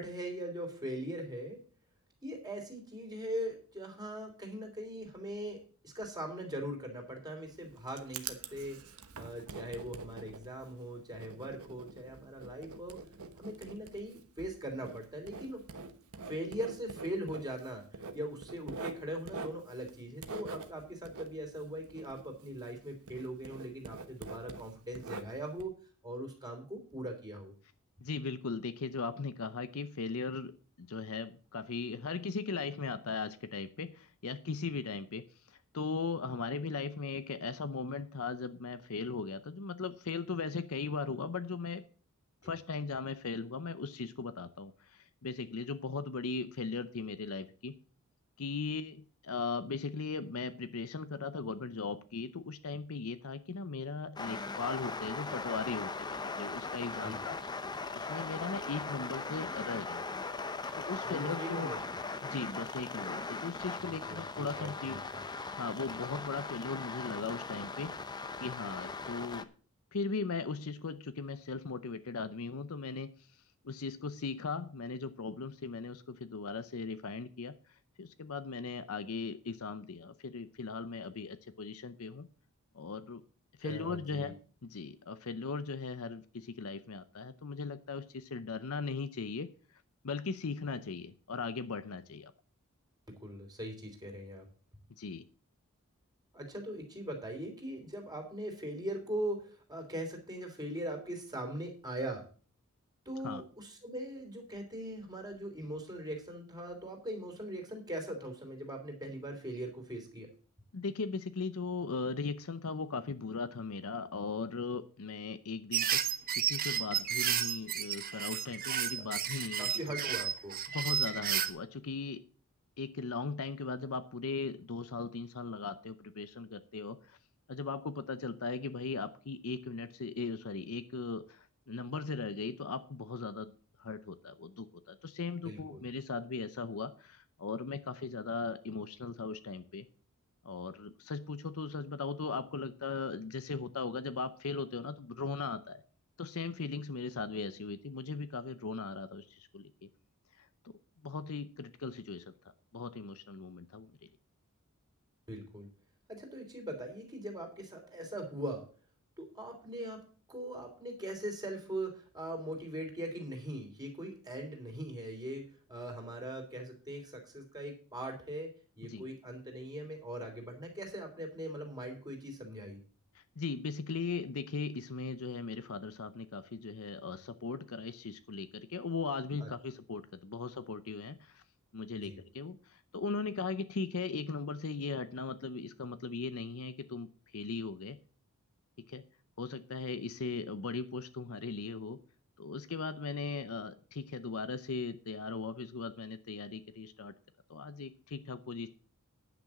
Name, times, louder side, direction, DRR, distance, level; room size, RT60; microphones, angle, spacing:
voice 1, 0.0-1.6 2.2-8.8 9.2-13.0 13.4-15.6 16.3-25.7 26.0-27.5 57.0-57.2 61.0-61.8 63.8-65.0 83.6-84.4 93.1-94.5 96.3-102.3 103.0-110.3 119.0-119.1 119.6-120.6 135.4-135.8 155.3-155.7 156.1-158.7 159.2-160.0 160.3-168.5 168.8-172.8 179.4-179.5 181.9-182.2, right 1 dB, 20° right, 2 dB, 3.2 m, -41 dB
Writing, 7.5-22.8 23.1-25.6, right 4 dB, 80° right, 1.2 m, -45 dB
voice 2, 28.0-41.8 42.4-47.7 48.4-57.4 57.9-60.0 60.9-61.7 62.2-65.0 65.5-68.0 68.4-69.5 69.9-73.1 73.6-77.5 78.0-82.3 82.7-83.2 83.6-84.4 84.6-89.5 90.0-92.3 95.0-95.2 103.2-103.4 110.7-116.0 116.3-119.7 120.7-122.2 122.8-127.2 127.5-133.5 133.8-139.9 140.4-145.8 146.2-149.9 150.4-150.5 151.0-152.2 152.7-154.1 168.8-169.0 173.1-181.4 181.7-188.0 188.9-189.0 189.4-192.0 192.4-197.1 197.5-198.7, left 4 dB, 75° left, 12 dB, 0.7 m, -38 dB
sound 1, 54.2-69.4, left 3 dB, 20° left, 0.6 m, -39 dB
sound 2, 115.7-121.5, right 9 dB, 40° right, 0.9 m, -32 dB
10.0 x 6.1 x 7.5 m, 0.40 s
head